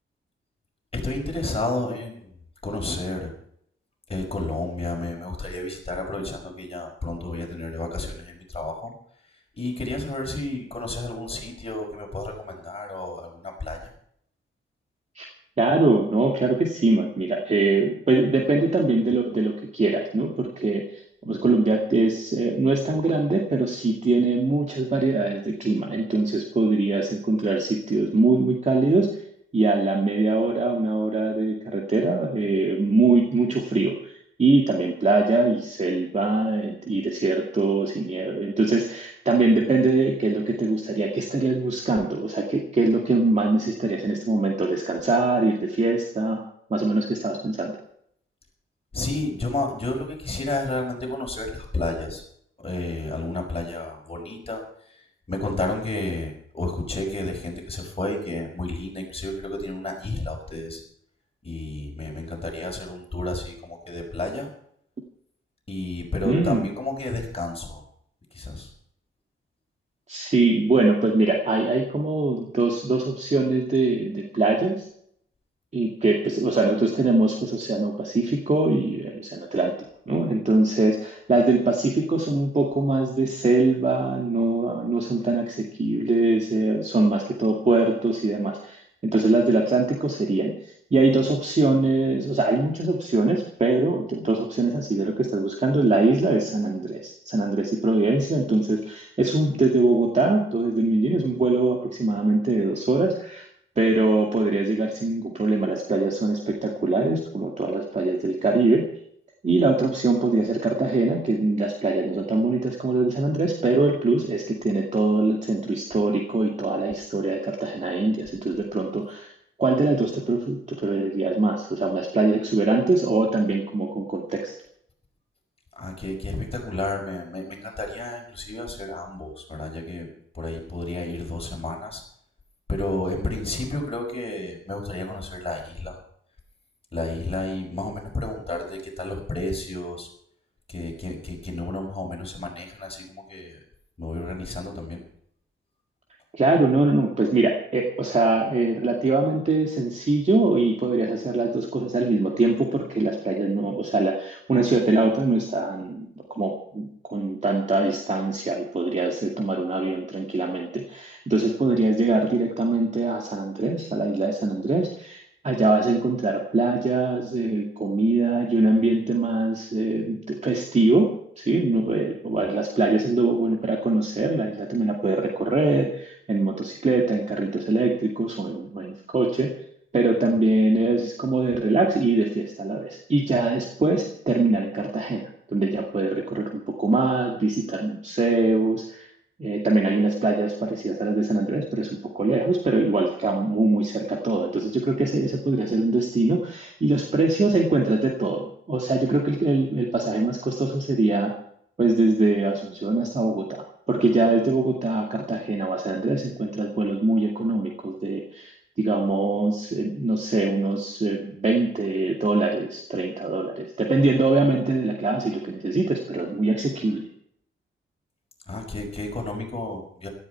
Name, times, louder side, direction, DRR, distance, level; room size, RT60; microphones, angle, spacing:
voice 1, 0.9-2.4 2.6-3.3 4.1-8.9 9.6-13.9 48.9-52.2 52.6-60.8 61.4-64.5 65.7-67.8 68.3-68.7 125.8-130.1 130.3-132.0 132.7-136.0 136.9-140.1 140.7-143.6 144.0-145.0 218.5-220.1, left 2 dB, 30° left, 1 dB, 5.4 m, -31 dB
voice 2, 15.6-29.2 29.5-46.4 46.7-47.7 66.2-66.7 70.1-74.9 75.7-79.7 80.1-90.5 90.9-103.5 103.8-108.9 109.4-119.3 119.6-124.5 146.3-156.1 156.4-179.6 179.9-189.1 189.4-191.9 192.1-201.3 201.8-217.1, right 2 dB, 35° right, 1 dB, 2.4 m, -23 dB
17.5 x 14.0 x 4.7 m, 0.67 s
wide cardioid pair, 125°, 21 cm